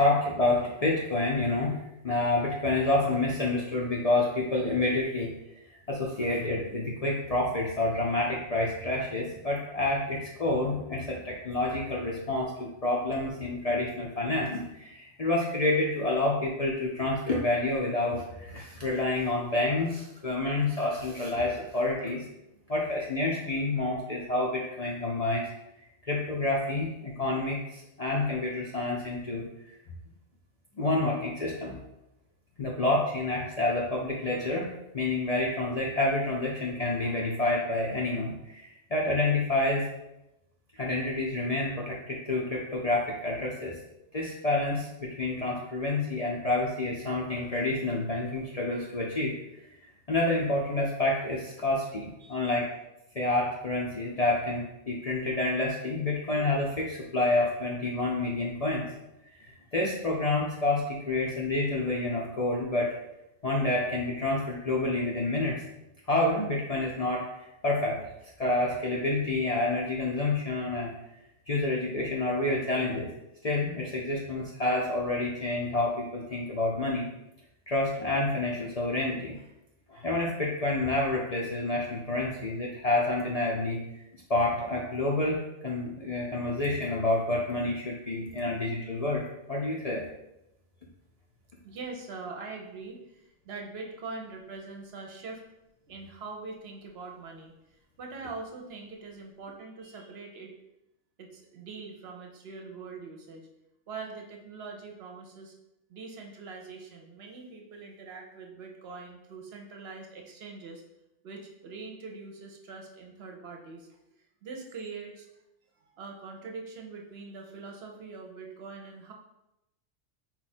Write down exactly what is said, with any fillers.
talk about Bitcoin, you know, uh, Bitcoin is often misunderstood because people immediately associate it with the quick profits or dramatic price crashes, but at its core, it's a technological response to problems in traditional finance. It was created to allow people to transfer value without relying on banks, governments, or centralized authorities. What fascinates me most is how Bitcoin combines cryptography, economics, and computer science into one working system. The blockchain acts as a public ledger, meaning very transac- every transaction can be verified by anyone. Yet identifies identities remain protected through cryptographic addresses. This balance between transparency and privacy is something traditional banking struggles to achieve. Another important aspect is scarcity. Unlike fiat currencies that can be printed endlessly, Bitcoin has a fixed supply of twenty-one million coins. This programmed scarcity creates a digital version of gold, but one that can be transferred globally within minutes. However, Bitcoin is not perfect. Sca- Scalability, energy consumption, and user education are real challenges. Still, its existence has already changed how people think about money, trust, and financial sovereignty. Even if Bitcoin never replaces national currencies, it has undeniably sparked a global con- uh, conversation about what money should be in a digital world. What do you say? Yes, uh, I agree that Bitcoin represents a shift in how we think about money. But I also think it is important to separate it its deal from its real world usage. While the technology promises decentralization, many people interact with Bitcoin through centralized exchanges, which reintroduces trust in third parties. This creates a contradiction between the philosophy of Bitcoin and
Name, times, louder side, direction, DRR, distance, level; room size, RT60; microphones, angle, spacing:
voice 1, 0.0-5.6 5.9-22.3 22.7-25.4 26.1-29.8 30.7-31.8 32.6-34.7 34.9-39.9 40.7-43.8 44.1-49.3 50.1-52.7 53.1-58.9 59.4-62.9 63.4-65.6 66.1-67.3 67.6-68.1 68.4-70.9 71.5-73.1 73.4-77.1 77.7-79.3 79.9-83.9 84.3-89.2 89.5-90.0, left 2 dB, 50° left, -3 dB, 0.5 m, -28 dB
voice 2, 91.6-95.4 95.9-97.5 98.0-100.5 101.2-103.4 103.9-105.5 105.9-110.8 111.2-113.9 114.4-115.3 115.9-119.1, right 4 dB, 65° right, 1 dB, 0.8 m, -43 dB
4.3 x 2.3 x 4.2 m, 0.89 s
omnidirectional pair, 1.2 m